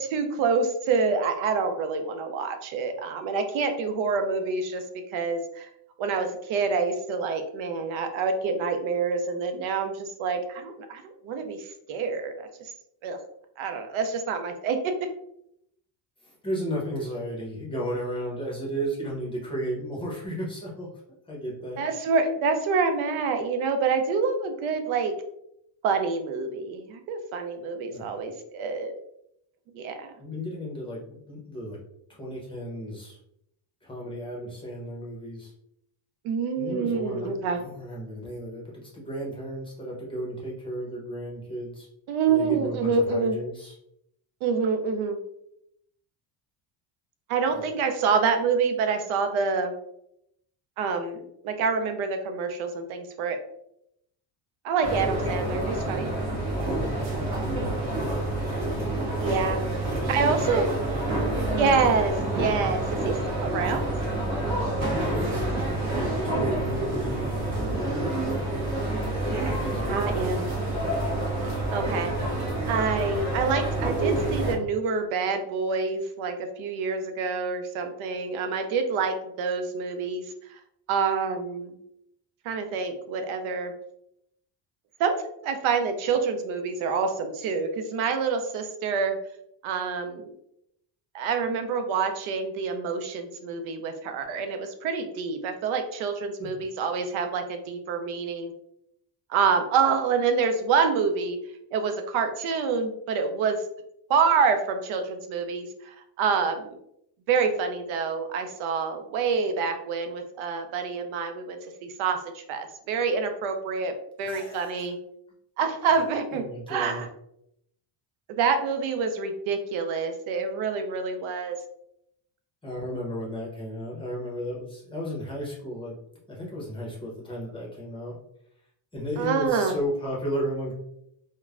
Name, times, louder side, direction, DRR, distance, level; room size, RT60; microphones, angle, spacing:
voice 1, 0.0-4.8 5.1-5.7 6.0-12.5 13.0-13.2 13.6-14.9 21.8-25.1 25.8-28.9 29.7-30.1 36.2-37.6 42.1-43.4 44.4-45.2 47.3-49.7 50.8-53.4 54.6-56.1 59.2-59.7 60.1-60.7 61.5-63.9 66.3-66.5 69.8-70.4 71.7-72.1 72.7-80.2 80.9-81.8 82.5-83.7 85.0-89.2 89.6-90.3 91.1-98.5 99.3-101.4 101.7-103.6 104.1-106.7 107.3-115.0 115.6-117.1 118.3-121.6 129.2-129.7, right 5 dB, 75° right, 6 dB, 0.5 m, -27 dB
voice 2, 16.2-20.9 21.3-21.8 27.9-28.2 30.2-31.8 32.2-33.2 33.8-35.5 36.6-41.9 42.3-43.8 47.5-47.7 57.1-57.7 60.0-60.7 65.0-65.5 65.9-67.4 67.9-68.4 69.2-70.3 96.4-96.5 114.2-114.9 116.3-117.0 122.6-125.9 126.3-128.1 128.9-130.7, equal, 10° left, -4 dB, 0.8 m, -34 dB
sound 1, 54.8-74.6, right 1 dB, 35° right, 0.8 m, -28 dB
3.0 x 2.2 x 2.4 m, 0.75 s
cardioid pair, 125°, 49 cm